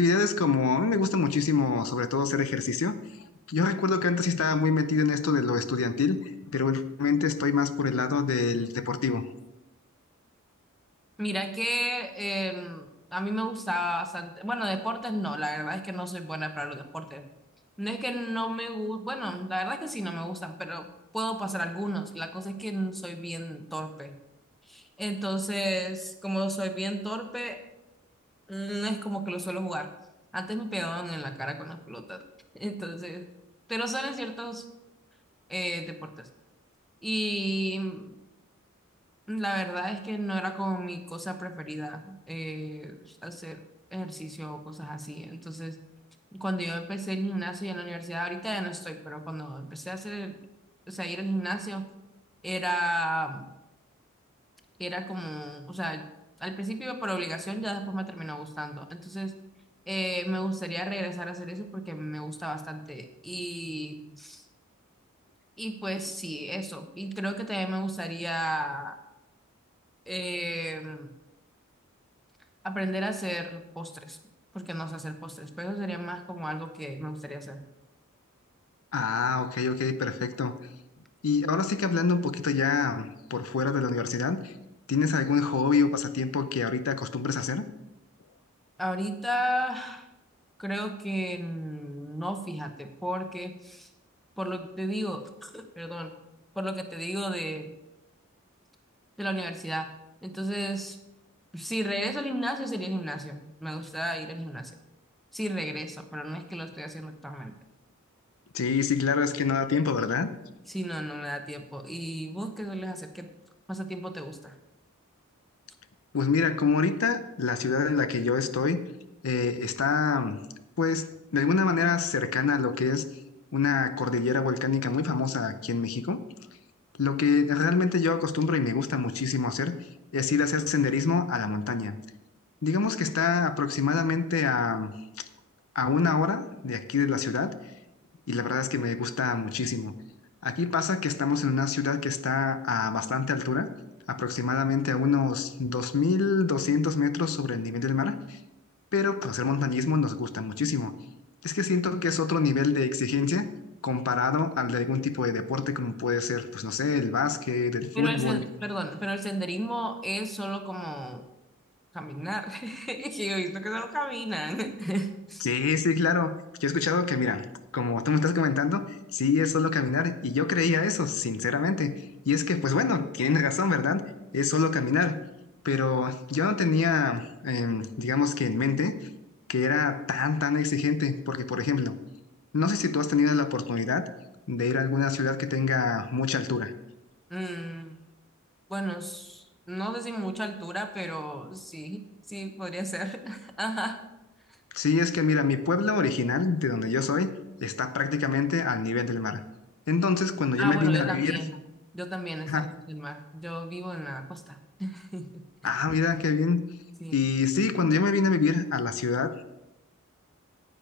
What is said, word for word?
Actividades como, a mí me gusta muchísimo, sobre todo hacer ejercicio. Yo recuerdo que antes sí estaba muy metido en esto de lo estudiantil, pero últimamente estoy más por el lado del deportivo. Mira que eh, a mí me gustaba bastante, bueno, deportes no, la verdad es que no soy buena para los deportes. No es que no me gusta, bueno, la verdad es que sí no me gustan, pero puedo pasar algunos. La cosa es que soy bien torpe. Entonces, como soy bien torpe, no es como que lo suelo jugar. Antes me pegaban en la cara con las pelotas. Entonces, pero son en ciertos eh, deportes. Y la verdad es que no era como mi cosa preferida eh, hacer ejercicio o cosas así. Entonces, cuando yo empecé el gimnasio y en la universidad, ahorita ya no estoy, pero cuando empecé a hacer, o sea, ir al gimnasio, era, era como, o sea, al principio iba por obligación, ya después me terminó gustando. Entonces, eh, me gustaría regresar a hacer eso porque me gusta bastante. Y, y pues sí, eso. Y creo que también me gustaría eh, aprender a hacer postres, porque no sé hacer postres, pero eso sería más como algo que me gustaría hacer. Ah, ok, ok, perfecto. Y ahora sí que hablando un poquito ya por fuera de la universidad, ¿tienes algún hobby o pasatiempo que ahorita acostumbres a hacer? Ahorita creo que no, fíjate, porque por lo que te digo, perdón, por lo que te digo de, de la universidad. Entonces, si regreso al gimnasio, sería el gimnasio. Me gusta ir al gimnasio. Sí regreso, pero no es que lo estoy haciendo actualmente. Sí, sí, claro, es que no da tiempo, ¿verdad? Sí, no, no me da tiempo. ¿Y vos qué sueles hacer? ¿Qué pasatiempo te gusta? Pues mira, como ahorita la ciudad en la que yo estoy eh, está, pues, de alguna manera cercana a lo que es una cordillera volcánica muy famosa aquí en México, lo que realmente yo acostumbro y me gusta muchísimo hacer es ir a hacer senderismo a la montaña. Digamos que está aproximadamente a, a una hora de aquí de la ciudad y la verdad es que me gusta muchísimo. Aquí pasa que estamos en una ciudad que está a bastante altura, aproximadamente a unos dos mil doscientos metros sobre el nivel del mar, pero pues hacer montañismo nos gusta muchísimo. Es que siento que es otro nivel de exigencia comparado al de algún tipo de deporte como puede ser, pues no sé, el básquet, el Pero el, fútbol. sen- perdón, pero el senderismo es solo como caminar. Y yo he visto que solo caminan. Sí, sí, claro. Yo he escuchado que, mira, como tú me estás comentando, sí es solo caminar y yo creía eso, sinceramente. Y es que, pues bueno, tienes razón, ¿verdad? Es solo caminar. Pero yo no tenía, em, digamos que en mente que era tan, tan exigente. Porque, por ejemplo, no sé si tú has tenido la oportunidad de ir a alguna ciudad que tenga mucha altura. Mm, bueno, s- no sé si mucha altura, pero sí, sí, podría ser. Ajá. Sí, es que mira, mi pueblo original, de donde yo soy, está prácticamente al nivel del mar. Entonces, cuando yo Ah, me bueno, vine a yo vivir, también. Yo también estoy ajá, en el mar. Yo vivo en la costa. ah, mira, qué bien. Sí. Y sí, cuando yo me vine a vivir a la ciudad,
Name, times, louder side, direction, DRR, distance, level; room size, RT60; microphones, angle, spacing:
voice 1, 0.0-2.9 3.5-6.2 6.5-9.2 78.9-80.5 81.2-84.5 84.9-87.7 108.5-110.3 116.1-118.8 119.2-120.4 120.8-123.1 123.5-126.2 127.0-129.8 130.1-132.0 132.6-134.9 135.7-137.5 138.3-139.9 140.4-143.7 144.1-148.4 148.9-150.9 151.4-153.4 153.8-158.4 165.4-166.3 166.6-167.4 167.7-168.8 169.1-172.0 172.3-174.0 174.3-175.2 175.6-178.9 179.5-182.0 182.5-184.1 184.5-186.7 194.7-197.3 197.6-199.4 199.9-201.3 202.5-202.7 205.6-206.6 207.1-209.4, left 5 dB, 80° left, 12 dB, 0.6 m, -26 dB
voice 2, 11.2-17.3 17.8-20.9 21.1-24.1 24.7-27.6 28.5-29.9 30.3-32.2 32.5-33.3 33.7-34.6 35.5-36.3 37.0-38.1 39.3-43.6 43.9-45.8 46.3-50.4 50.9-51.9 52.4-53.5 54.8-56.0 56.4-59.4 59.9-64.4 65.6-69.0 70.1-71.1 72.6-74.2 74.5-77.6 88.8-90.1 90.6-93.9 94.4-96.1 96.5-97.8 99.2-99.9 100.2-101.0 101.5-104.7 105.3-107.6 110.7-113.3 113.7-114.6 157.9-161.2 161.9-165.4 187.3-188.0 188.7-192.0 192.3-194.0 200.6-201.6 201.9-205.4 207.0-207.2, equal, ahead, 6 dB, 0.9 m, -33 dB
9.9 x 9.0 x 4.5 m, 0.93 s
head